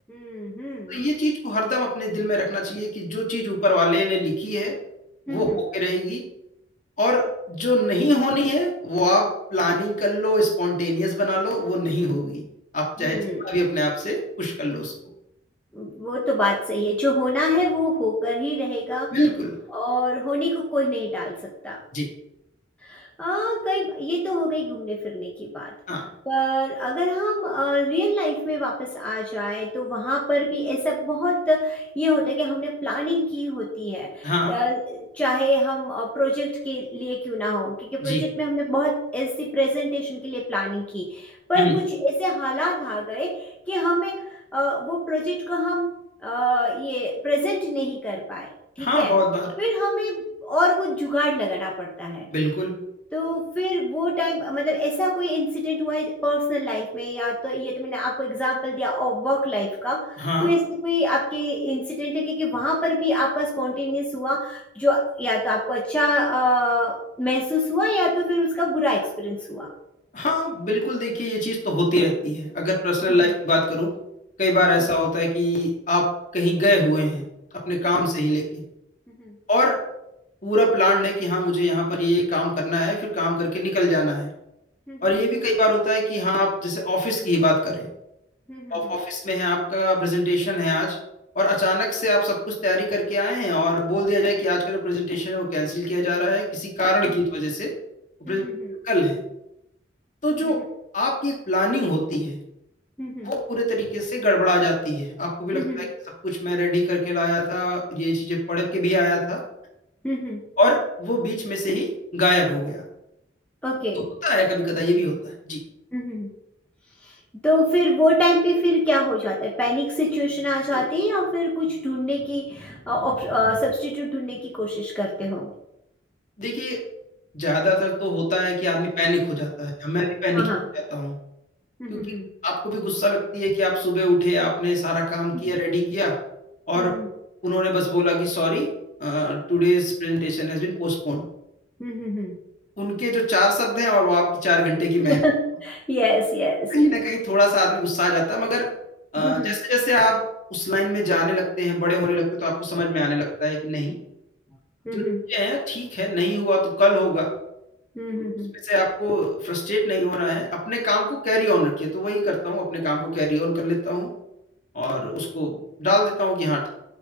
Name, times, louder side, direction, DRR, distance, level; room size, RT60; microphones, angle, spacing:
voice 1, 0.1-1.0 5.3-5.5 13.0-13.4 15.7-19.1 19.7-21.3 21.6-21.8 22.9-25.7 26.2-43.3 43.7-44.1 44.5-45.8 46.2-48.5 48.8-49.1 49.6-52.2 53.1-69.7 79.2-79.3 84.9-85.0 88.5-88.9 97.1-97.2 98.2-98.7 100.4-100.6 103.0-103.3 105.5-105.9 110.0-110.4 113.6-114.1 115.9-116.3 117.4-125.5 130.3-130.6 131.8-132.3 136.8-137.1 141.8-142.4 145.0-145.3 145.6-146.8 149.2-149.5 154.8-155.2 157.9-158.5, left 1 dB, 5° left, -4 dB, 1.7 m, -25 dB
voice 2, 0.9-4.7 5.3-6.2 7.0-12.4 12.7-14.9 19.1-19.6 21.9-22.1 25.9-26.0 34.2-34.5 38.0-38.2 41.5-41.7 48.8-49.5 52.3-52.7 60.2-60.5 70.1-73.9 74.4-76.1 76.3-77.2 77.7-78.6 79.5-79.8 80.4-84.3 85.0-87.9 88.7-91.0 91.3-97.7 98.2-98.4 98.8-99.2 100.2-100.6 100.9-102.4 103.2-109.4 110.6-112.8 114.2-115.6 120.7-120.8 126.4-126.8 127.3-130.5 130.7-131.2 131.9-132.0 132.4-136.2 136.7-136.9 137.4-138.7 139.0-141.2 142.8-145.2 146.7-148.7 149.1-150.2 150.5-154.0 154.9-155.0 155.3-157.3 158.2-158.3 158.6-164.1 164.7-166.7, left 1 dB, 45° left, -1 dB, 2.7 m, -23 dB
12.5 x 7.1 x 4.1 m, 0.83 s
head